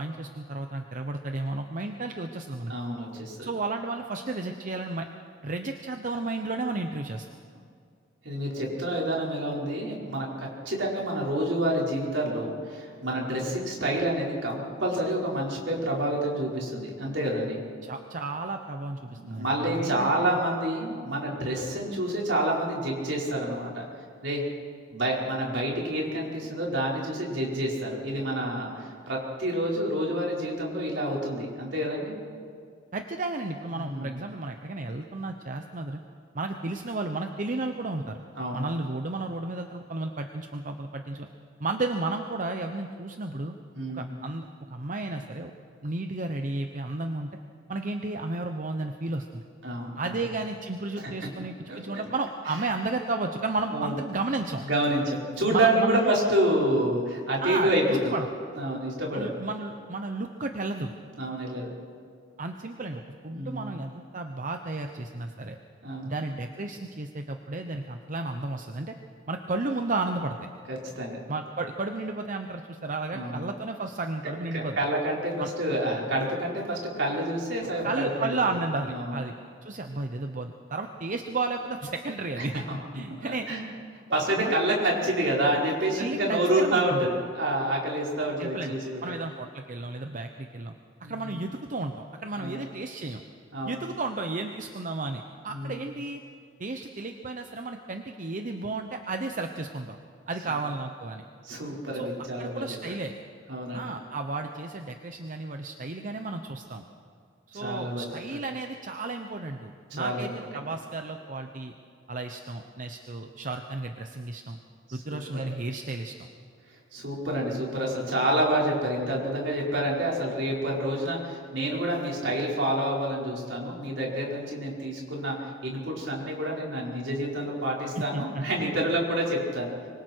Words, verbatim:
Join చేసుకున్న తర్వాత నాకు తిరగబడతాడేమో అని ఒక మెంటాలిటీ వచ్చేస్తది మనకి. అవును. సో, వచ్చేస్తది. అలాంటి వాళ్ళని ఫస్టే రిజెక్ట్ చేయాలని మై రిజెక్ట్ చేద్దామని మైండ్‌లోనే మనం ఇంటర్వ్యూ చేస్తాం. ఇది మీరు చెప్తున్న విధానం ఎలా ఉంది, మనం ఖచ్చితంగా మన రోజువారీ జీవితాల్లో మన డ్రెస్సింగ్ స్టైల్ అనేది కంపల్సరీ ఒక మనిషిపై ప్రభావితం చూపిస్తుంది. అంతే గదండీ! చా చాలా ప్రభావం చూపిస్తుందండి. మళ్ళీ చాలామంది మన డ్రెస్‌ని చూసే చాలామంది జడ్జ్ చేస్తారనమాట. రేయ్! బయ మన బయటికి ఏది కనిపిస్తుందో దాన్ని చూసి జడ్జ్ చేస్తారు. ఇది మన ప్రతిరోజు రోజువారీ జీవితంలో ఇలా అవుతుంది. అంతే గదండీ! ఖచ్చితంగానండి. ఇప్పుడు మనం ఫర్ హ్మ్. ఎగ్జాంపుల్ మనం ఎక్కడికైనా ఎళ్తున్నా, చేస్తున్నా సరే, మనకు తెలిసిన వాళ్ళు, మనకు తెలియనోళ్ళు కూడా ఉంటారు. అవును. మనల్ని రోడ్డు మనం రోడ్డు మీద కొంతమంది పట్టించుకుంటాం, కొంతమంది పట్టించుకోం. మనతోటి మనం కూడా ఎవరినైనా చూసినప్పుడు ఒక హ్మ్. అంద ఒక అమ్మాయి అయినా సరే నీట్‌గా రెడీ అయిపోయి అందంగా ఉంటే మనకేంటి ఆమె ఎవరో బావుందని ఫీలొస్తుంది. అవును. అదే గాని చింపురు జుత్తేసుకొని పిచ్చి పిచ్చిగా ఉంటే మనం ఆ అమ్మాయి అందగత్తె అవ్వచ్చు. కానీ మనం అవును. అంతగా గమనించం. గమనించాం. మన చూడడానికి మన గూడా ఫస్టు అటు ఆ! ఇటు అయిపోతాం. ఇష్టపడం. అవును. మన ఇష్టపడం. మన మన లుక్ అటెళ్ళదు. అవును. ఎళ్ళదు. అంత సింపుల్ అండి. ఒక ఫుడ్ మనం హ్మ్. ఎంత బా తయారు చేసినా సరే, ఆ! దాన్ని డెకరేషన్ చేసేటప్పుడే దానికి అంతలాగా అందం వస్తది. అంటే మన కళ్ళు ముందు ఆనందపడతాయి. ఖచ్చితంగా. మా కడు కడుపు నిండిపోతాయి అంటారు చూసారా? అలాగా అవును. కళ్ళతోనే ఫస్ట్ సగం క కడుపు క నిండిపోద్ది. కళ్ళ కంటే మన ఫస్ట్ ఆహ్, కడుపు కంటే ఫస్ట్ కళ్ళు చూస్తే సగం కళ్ళు కడుపు కళ్ళు నిండుతది. ఆనండాలి. అవును. అది. చూసి అబ్బా! ఇదేదో బావుంది. తర్వాత టేస్ట్ బాలేకపోతే అది సెకండరీ అది. కానీ ఫస్ట్ అయితే మనం కళ్ళకి నచ్చింది గదా! అని జెప్పేసి కళ్ళకి ఇంకా నచ్చితేనే నోరూరుతా మనం ఉంటది. ఆ! ఆకలేస్తా ఉంటది సింపుల్ అండి. చూసి మనం చూసి. ఏదైనా హోటల్‌కెళ్ళాం లేదా బేకరీకెళ్ళాం. అక్కడ మనం హ్మ్. ఎతుకుతూ ఉంటాం. అక్కడ మనం ఏది అవును. టేస్ట్ చేయం. అవును. ఎతుకుతూ ఉంటాం ఏం తీసుకుందామా అని. అక్కడ హ్మ్. ఏంటి టేస్ట్ తెలియకపోయినా సరే మన కంటికి ఏది బావుంటే అదే సెలెక్ట్ చేసుకుంటాం. అది కావాలి సూపర్. నాకు అని. సూపర్ సో, అండి. అక్కడ చాలా బా కూడా చెప్పారు. స్టైలే. ఆ! అవునండి. ఆ వాడు చేసే డెకరేషన్ గాని, వాడి స్టైల్ గాని మనం చూస్తాం. సో, చాలా బా స్టైల్ చెప్పారు. అనేది చాలా ఇంపార్టెంట్. చాలా నాకైతే ఇంపార్టెంట్. 'ప్రభాస్' గారిలో క్వాలిటీ అలా ఇష్టం. నెక్స్ట్ 'షారుక్ ఖాన్' గారి డ్రెస్సింగ్ ఇష్టం. 'రుతిక్ రోషన్' సూపర్. గారి హెయిర్ స్టైల్ ఇష్టం. సూపర్ అండి. సూపర్ అసలు చాలా బాగా చెప్పారు. ఇంత అద్భుతంగా చెప్పారంటే అసలు రేపటి రోజున నేను గూడా మీ స్టైల్ ఫాలో అవ్వాలని చూస్తాను. మీ దగ్గర నుంచి నేను తీసుకున్న ఇన్‌పుట్స్ అన్నీ కూడా నేను నా నిజ జీవితంలో పాటిస్తాను. అండ్ ఇతరులకు కూడా చెప్తాను.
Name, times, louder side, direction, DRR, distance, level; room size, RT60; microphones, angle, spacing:
voice 1, 0.0-2.7 3.4-5.1 5.4-7.3 17.8-20.4 32.9-36.0 36.3-38.2 38.5-41.3 41.6-43.5 43.9-45.5 45.8-47.3 47.7-49.4 50.0-54.6 55.5-56.1 57.4-58.3 59.1-60.9 62.4-65.6 66.0-68.9 69.3-70.5 71.3-74.8 75.4-75.5 77.8-79.3 79.6-82.5 82.9-83.5 84.1-84.7 86.0-87.0 88.4-88.8 89.0-90.7 91.0-93.2 93.6-96.2 96.6-100.0 100.3-101.2 101.9-102.1 102.4-103.1 103.7-106.9 107.5-111.7 112.1-114.6 114.9-116.3 127.9-128.4, right 3 dB, 45° right, 5 dB, 0.9 m, -33 dB
voice 2, 2.7-3.5 8.2-17.6 19.1-23.8 24.2-24.4 24.9-32.2 33.7-34.1 38.3-38.6 43.7-44.1 49.6-50.2 51.7-52.0 53.7-54.0 54.7-58.1 58.5-59.3 61.1-61.7 63.3-63.7 65.8-66.1 70.7-71.2 73.1-73.4 74.5-78.3 78.9-79.2 82.7-82.8 83.2-83.6 84.1-89.0 91.0-91.3 92.4-92.6 93.5-93.8 95.5-95.9 100.5-100.6 101.4-102.8 103.5-103.9 107.5-108.0 109.9-110.6 114.9-115.2 116.9-129.7, right 1 dB, 70° right, -3 dB, 5.1 m, -28 dB
25.0 x 24.5 x 4.6 m, 2.3 s
head